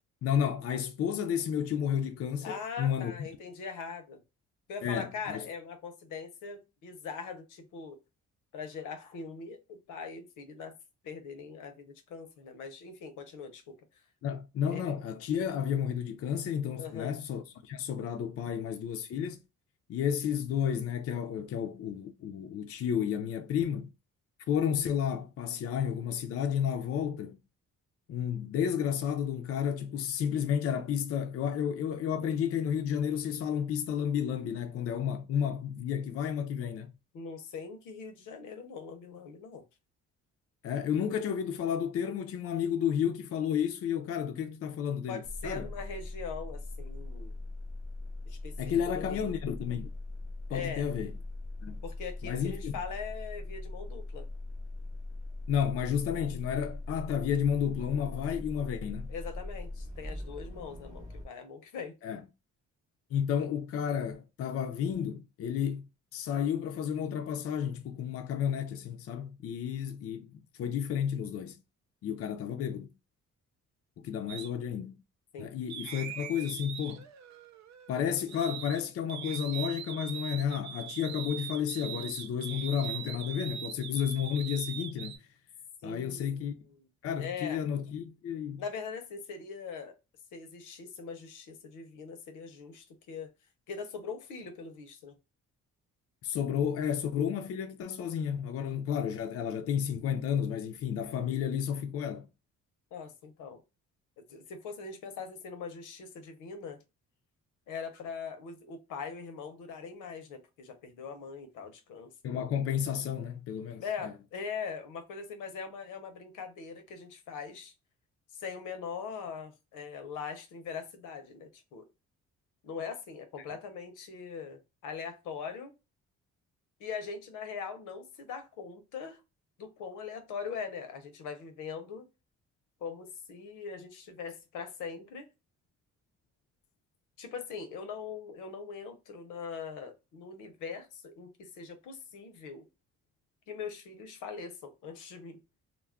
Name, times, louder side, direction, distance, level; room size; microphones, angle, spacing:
voice 1, 0.2-3.1 4.8-5.5 14.2-19.4 19.9-23.9 24.5-27.4 28.1-36.9 40.6-45.7 48.6-49.9 50.5-51.1 51.6-51.8 52.2-52.7 55.5-59.1 62.0-62.2 63.1-71.6 72.0-72.9 74.0-74.9 75.4-77.0 77.9-85.2 85.8-86.5 87.0-88.6 96.2-102.3 112.2-114.1, left 8 dB, 50° left, 0.4 m, -32 dB
voice 2, 2.4-4.2 4.7-8.0 8.5-10.7 11.0-13.8 14.7-14.9 16.8-17.2 37.1-39.6 45.1-47.4 48.2-48.6 48.9-49.3 50.5-50.9 51.8-54.3 59.1-62.0 74.2-74.4 75.3-75.5 85.8-86.6 87.2-87.6 88.6-89.9 90.3-93.3 93.7-95.2 102.9-103.6 104.2-106.8 107.7-112.1 113.8-117.7 118.3-121.8 122.6-125.7 126.8-129.2 129.6-132.0 132.8-135.3 137.2-142.6 143.5-145.4, left 5 dB, 85° left, 0.7 m, -41 dB
sound 1, 45.2-61.3, left 2 dB, 10° right, 0.9 m, -41 dB
sound 2, 74.3-74.5 75.7-78.8 79.1-85.2, right 10 dB, 65° right, 0.5 m, -41 dB
2.3 x 2.0 x 3.4 m
cardioid pair, 90°, 30 cm